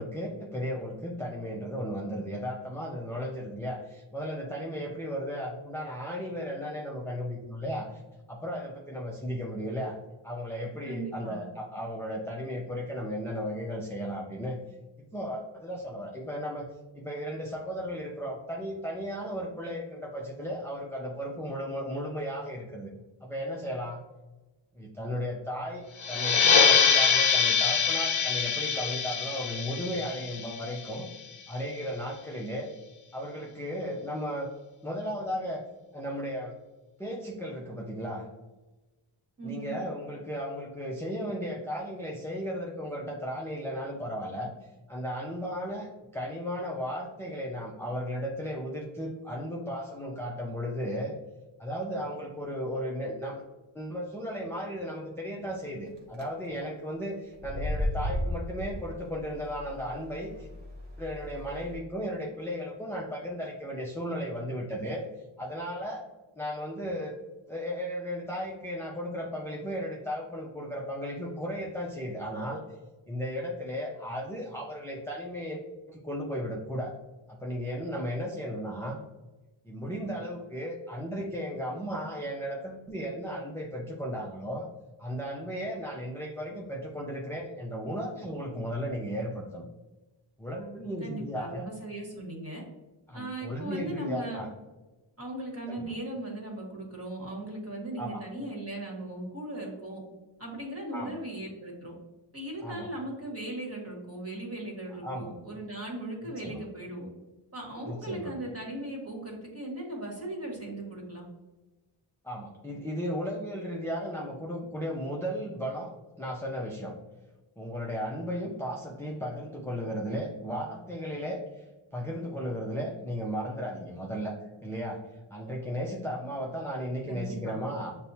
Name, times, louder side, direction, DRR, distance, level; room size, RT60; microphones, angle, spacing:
voice 1, 0.0-8.0 8.3-10.0 10.2-14.6 15.1-16.7 16.9-22.9 23.2-24.0 24.8-31.1 31.5-32.7 33.1-34.5 34.8-35.6 35.9-36.5 37.0-38.3 39.4-44.5 44.9-51.1 51.6-53.4 53.7-60.5 61.0-65.0 65.4-66.0 66.4-67.2 67.5-72.6 73.1-75.6 75.9-76.9 77.3-79.0 79.6-84.7 85.0-89.6 90.4-91.7 93.1-94.5 95.7-95.9 98.0-98.2 100.9-101.2 102.6-102.9 105.0-105.3 106.2-106.6 107.9-108.3 112.2-115.9 116.2-117.0 117.6-121.6 121.9-124.3 124.6-125.0 125.3-127.9, equal, 5° left, -3 dB, 0.5 m, -35 dB
voice 2, 10.8-11.4 39.4-39.8 91.0-92.6 93.1-94.4 95.2-100.0 100.4-101.9 102.3-107.1 107.5-111.3 127.1-127.6, right 1 dB, 30° right, -1 dB, 1.4 m, -38 dB
sound 1, 26.0-31.3, left 6 dB, 70° left, 0.7 m, -24 dB
sound 2, 55.9-56.2 57.3-61.7, left 1 dB, 55° right, 1.1 m, -35 dB
6.6 x 2.2 x 2.7 m, 1.1 s
cardioid pair, 55°, 49 cm